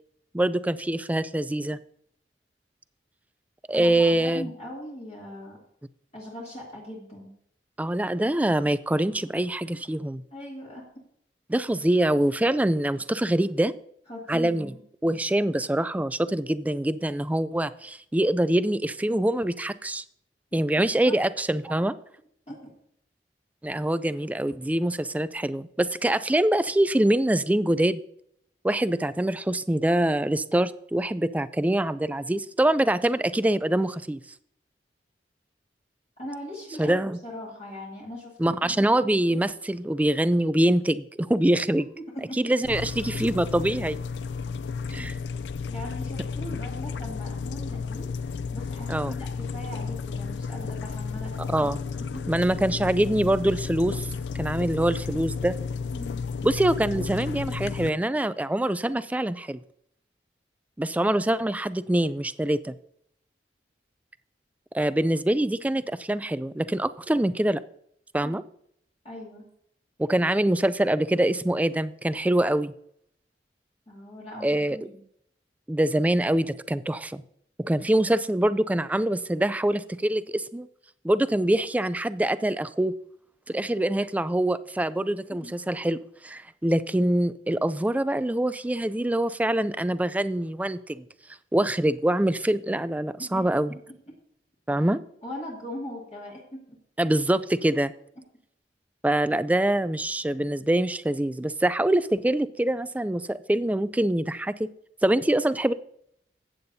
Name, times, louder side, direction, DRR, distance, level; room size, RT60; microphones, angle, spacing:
voice 1, 0.3-1.8 3.7-4.5 7.8-10.2 11.5-13.7 14.3-14.7 15.0-20.0 20.5-21.9 23.6-28.0 28.6-34.2 36.8-37.2 38.4-41.9 42.4-44.0 44.9-45.2 48.9-49.2 51.5-51.8 52.3-54.1 54.4-55.6 56.4-59.6 60.8-62.7 64.7-67.6 68.1-68.4 70.0-72.7 74.4-74.8 75.7-77.2 77.6-80.7 81.0-82.9 83.5-86.0 86.2-91.0 91.5-93.7 94.7-95.0 97.0-97.9 99.0-104.5 105.0-105.7, right 1 dB, 10° right, 14 dB, 0.3 m, -24 dB
voice 2, 3.7-5.6 6.1-7.3 10.3-11.0 14.1-14.8 20.7-21.2 21.7-21.8 22.5-22.7 36.2-37.0 37.2-39.1 42.0-42.5 45.7-48.1 48.5-51.5 52.1-52.3 55.9-56.3 68.2-68.3 69.0-69.5 73.9-75.0 83.5-83.6 85.3-85.5 93.2-93.8 94.1-94.2 95.2-96.8, left 1 dB, 35° left, -4 dB, 2.4 m, -40 dB
sound 1, 42.6-57.9, left 5 dB, 80° left, 0.4 m, -33 dB
14.5 x 8.7 x 2.7 m, 0.71 s
head